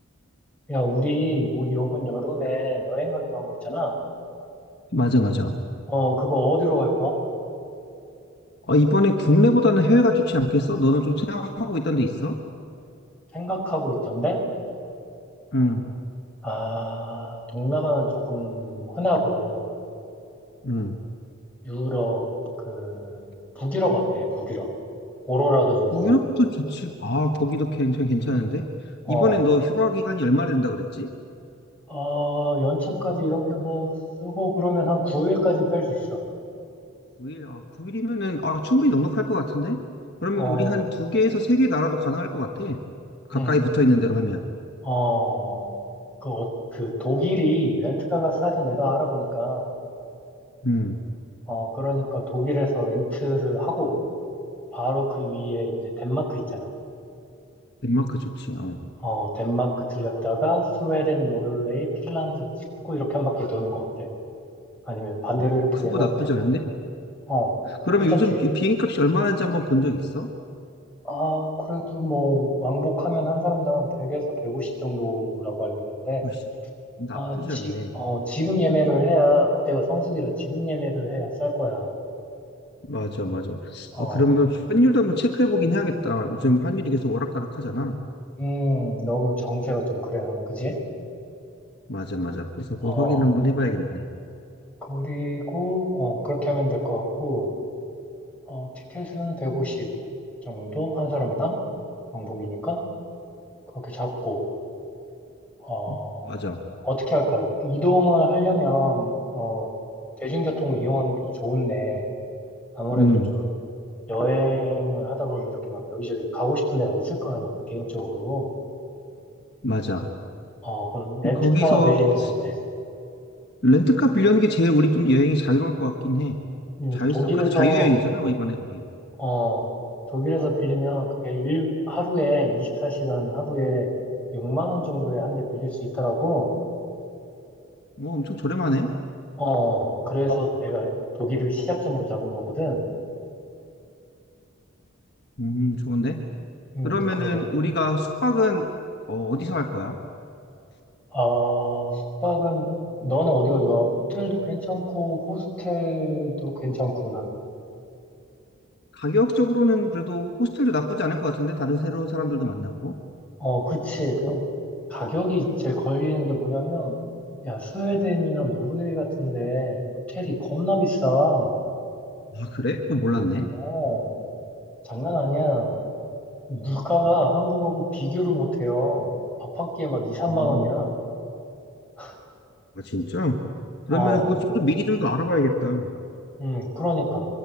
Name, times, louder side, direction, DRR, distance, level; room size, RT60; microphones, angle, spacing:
voice 1, 0.7-3.9 5.9-7.1 13.3-14.4 16.4-19.6 21.6-22.3 22.6-23.3 23.6-24.7 25.3-26.2 29.1-29.4 31.9-33.9 34.2-36.2 40.4-40.9 43.3-43.6 44.8-49.6 51.5-53.9 54.7-56.7 59.0-62.4 62.8-64.1 64.9-66.3 67.3-67.6 68.0-68.4 71.0-76.2 77.1-81.9 83.9-84.3 88.4-90.7 92.8-93.3 94.8-97.5 98.5-99.9 100.5-101.6 102.1-102.8 103.8-104.4 105.6-106.3 106.8-109.7 110.2-112.0 112.8-113.4 114.1-118.4 120.6-122.6 126.8-127.9 129.2-129.7 130.1-133.9 134.3-136.5 139.4-140.9 141.2-142.8 146.7-147.4 151.1-151.9 152.2-152.7 153.0-157.2 163.4-164.4 164.9-166.9 167.4-169.8 170.1-171.5 173.6-174.1 174.8-175.7 176.5-179.1 179.4-180.9 182.0-182.1 183.9-184.4 186.4-187.2, equal, 5° left, -1 dB, 5.3 m, -25 dB
voice 2, 4.9-5.6 8.7-12.3 15.5-15.9 20.6-21.0 25.9-28.6 29.1-31.1 37.2-39.8 40.2-42.8 43.3-44.4 50.6-51.0 57.8-58.8 65.9-66.6 67.9-70.3 77.0-77.9 82.9-87.9 91.9-94.0 105.9-106.0 106.2-106.6 112.9-113.3 119.6-120.1 121.2-122.0 123.6-126.4 126.9-128.8 138.0-138.9 145.4-146.1 146.8-148.7 149.1-149.9 158.9-162.9 172.3-173.5 180.3-180.6 182.8-183.4 183.9-185.9, left 1 dB, 50° left, 2 dB, 1.5 m, -23 dB
25.0 x 24.0 x 8.7 m, 2.6 s
head